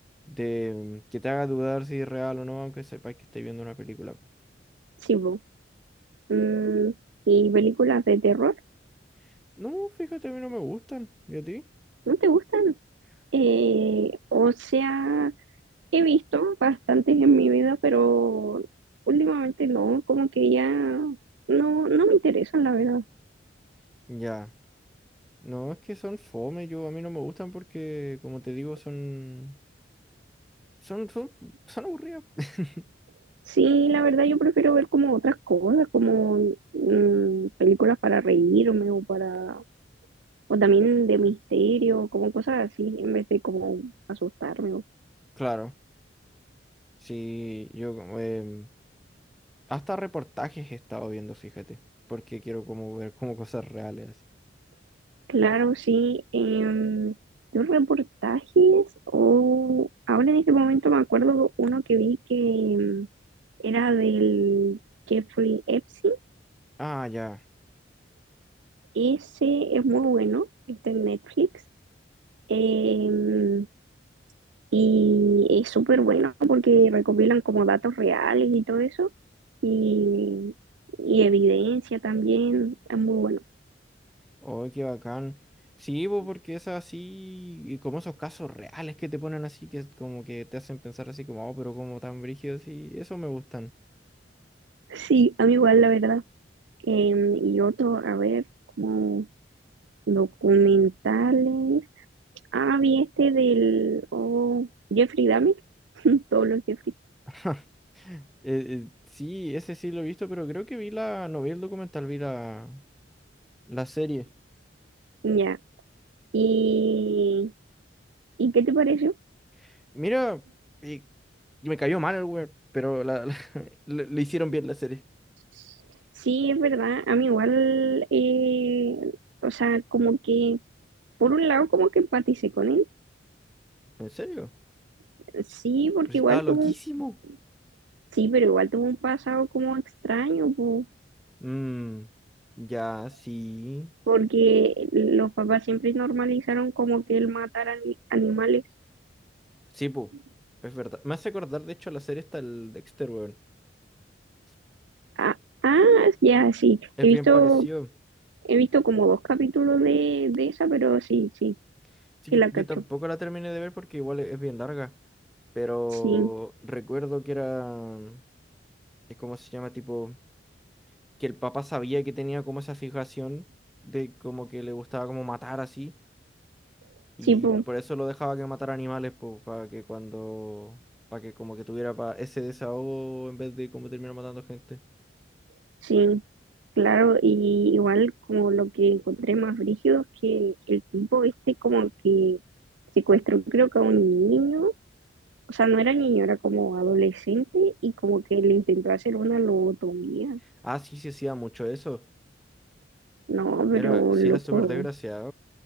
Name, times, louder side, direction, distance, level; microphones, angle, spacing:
voice 1, 0.3-4.2 9.6-11.6 24.1-24.5 25.4-29.6 30.8-32.9 45.4-45.7 47.0-48.7 49.7-51.8 52.1-54.1 66.8-67.4 84.4-85.4 85.8-93.7 107.3-107.6 108.0-112.8 113.7-114.3 119.6-120.4 120.8-121.0 121.6-125.0 134.0-134.5 136.1-137.2 141.4-142.1 142.6-143.9 149.7-150.1 150.6-153.4 157.0-157.9 162.2-164.9 165.6-168.2 169.2-170.2 171.2-173.5 173.8-175.9 177.2-180.8 181.1-184.8 200.6-202.1 203.7-205.3, equal, ahead, 0.7 m, -33 dB
voice 2, 5.0-5.4 6.3-6.9 7.3-8.5 12.1-12.7 13.3-15.3 15.9-18.7 19.1-21.2 21.5-23.0 33.5-39.6 40.5-44.8 55.3-57.1 57.5-63.1 63.6-64.8 65.1-66.2 69.0-71.5 72.5-73.7 74.7-79.1 79.6-80.5 81.0-83.4 94.9-96.2 96.9-98.4 98.8-99.3 100.1-101.8 102.5-105.5 106.0-106.8 115.2-115.6 116.3-117.5 118.4-119.1 125.7-125.8 126.2-129.1 129.4-130.6 131.2-132.9 135.3-136.7 138.1-140.8 144.1-148.6 155.2-155.4 155.6-157.7 158.4-161.5 162.3-162.6 166.0-166.3 177.2-177.6 185.8-186.2 186.8-192.4 193.0-194.7 195.5-200.4 203.3-204.9, right 5 dB, 85° right, 0.5 m, -22 dB
head